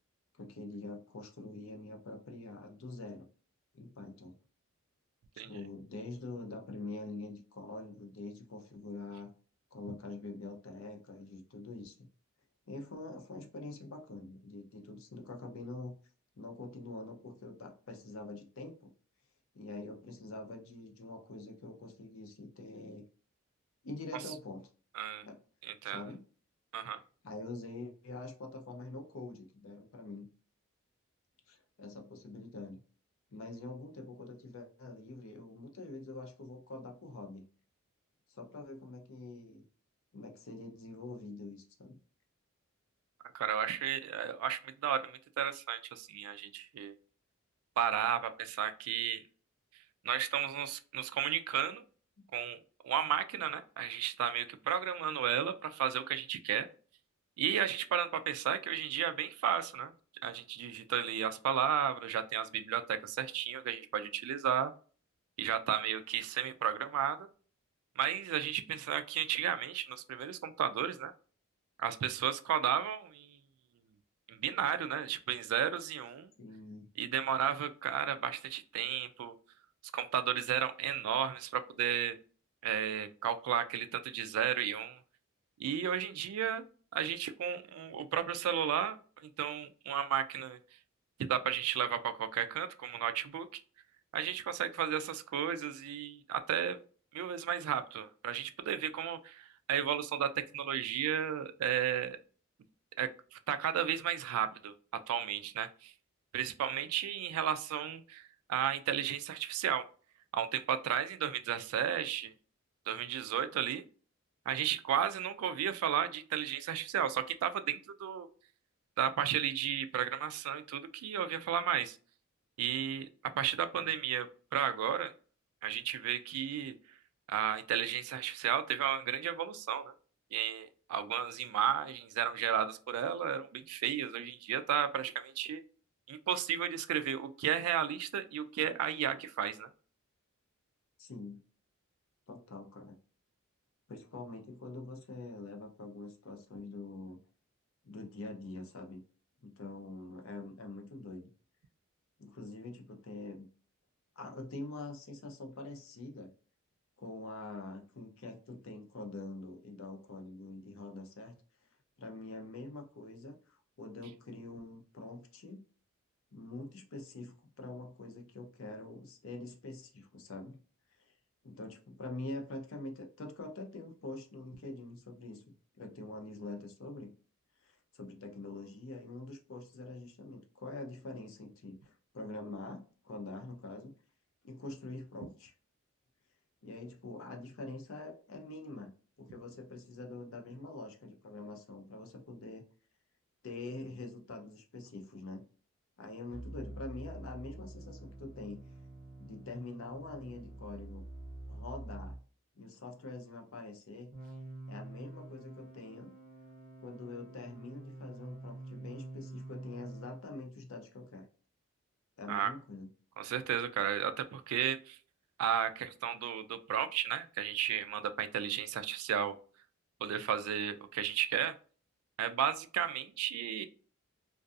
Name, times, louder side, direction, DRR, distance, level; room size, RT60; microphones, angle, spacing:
voice 1, 0.4-3.3 3.7-4.4 5.3-9.3 9.7-12.1 12.7-16.0 16.4-18.9 19.5-23.1 23.8-24.7 25.2-25.4 25.8-26.2 27.2-30.3 31.5-32.8 33.3-37.4 38.3-39.6 40.1-42.0 76.4-76.9 141.0-141.4 142.3-143.0 143.9-147.2 147.8-149.0 149.4-151.3 152.2-153.5 154.2-156.3 157.0-161.4 162.0-163.4 163.8-165.6 166.3-170.6 171.0-171.1 171.4-177.1 177.6-183.9 184.4-185.5 186.6-188.9 189.2-192.6 193.4-195.5 196.0-198.6 199.2-201.0 201.5-202.2 202.6-204.1 204.7-206.1 206.8-211.3 212.2-212.9, left 2 dB, 70° left, 4 dB, 0.5 m, -45 dB
voice 2, 25.6-26.0 26.7-27.0 43.3-46.9 47.8-49.2 50.0-51.8 52.3-56.7 57.4-59.9 60.2-64.7 65.4-67.3 68.0-71.1 71.8-73.3 74.3-76.3 77.0-79.3 79.9-82.2 82.6-85.0 85.6-86.7 86.9-89.0 89.2-90.6 91.2-93.6 94.1-96.8 97.1-102.2 103.0-105.9 106.3-108.2 108.5-109.9 110.3-112.3 112.9-113.8 114.5-118.3 119.0-122.0 122.6-123.1 123.3-125.1 125.6-126.8 127.3-129.9 130.3-135.6 136.1-139.7 212.3-212.5 213.2-215.0 215.4-219.4 220.0-221.5 222.2-223.7, right 9 dB, 90° right, 15 dB, 0.3 m, -33 dB
sound 1, 196.3-202.2 204.1-210.2, right 2 dB, 40° right, 0.6 m, -47 dB
2.5 x 2.3 x 2.3 m, 0.40 s
head